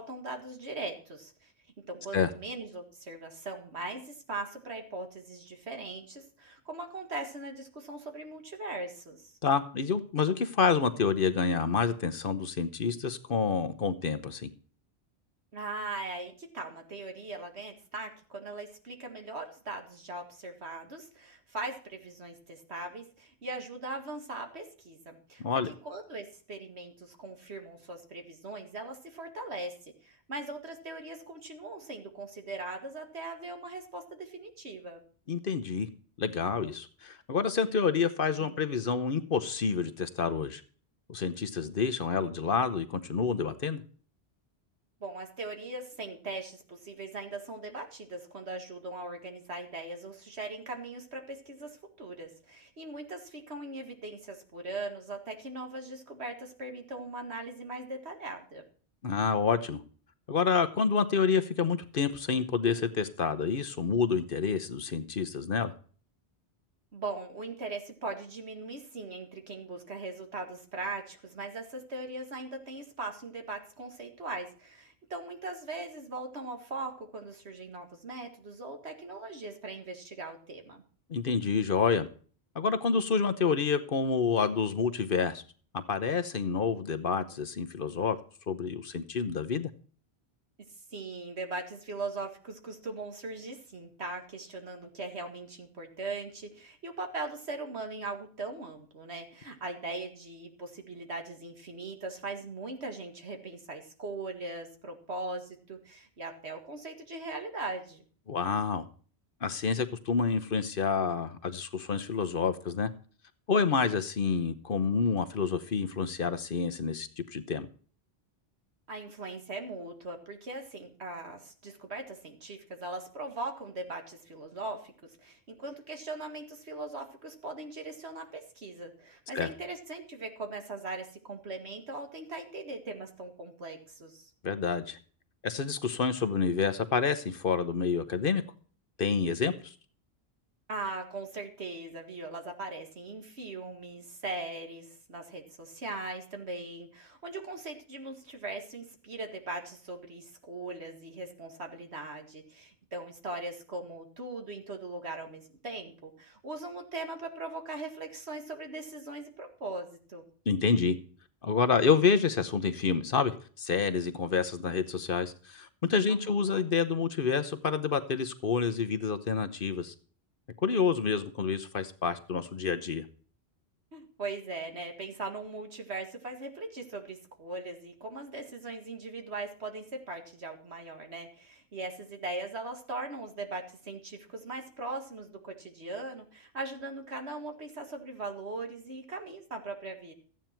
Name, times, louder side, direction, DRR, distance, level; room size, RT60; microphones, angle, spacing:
voice 1, 0.0-1.5 1.9-9.3 15.5-29.7 30.0-35.0 38.4-38.7 45.0-58.6 66.9-80.8 90.9-108.0 118.9-134.3 140.7-160.2 166.1-166.6 173.9-190.1, right 2 dB, 75° right, 4 dB, 2.2 m, -40 dB
voice 2, 9.4-14.5 25.4-25.7 35.3-35.9 36.2-40.6 41.1-43.8 59.0-59.8 60.3-65.7 81.1-82.1 82.5-85.4 85.7-88.2 88.5-89.7 108.3-108.9 109.4-112.9 113.5-117.7 129.3-129.5 134.4-135.0 135.4-138.4 139.0-139.7 160.5-161.0 161.4-169.9 170.6-173.0, left 5 dB, 55° left, 12 dB, 1.0 m, -28 dB
14.0 x 9.3 x 4.5 m, 0.42 s
omnidirectional pair, 1.1 m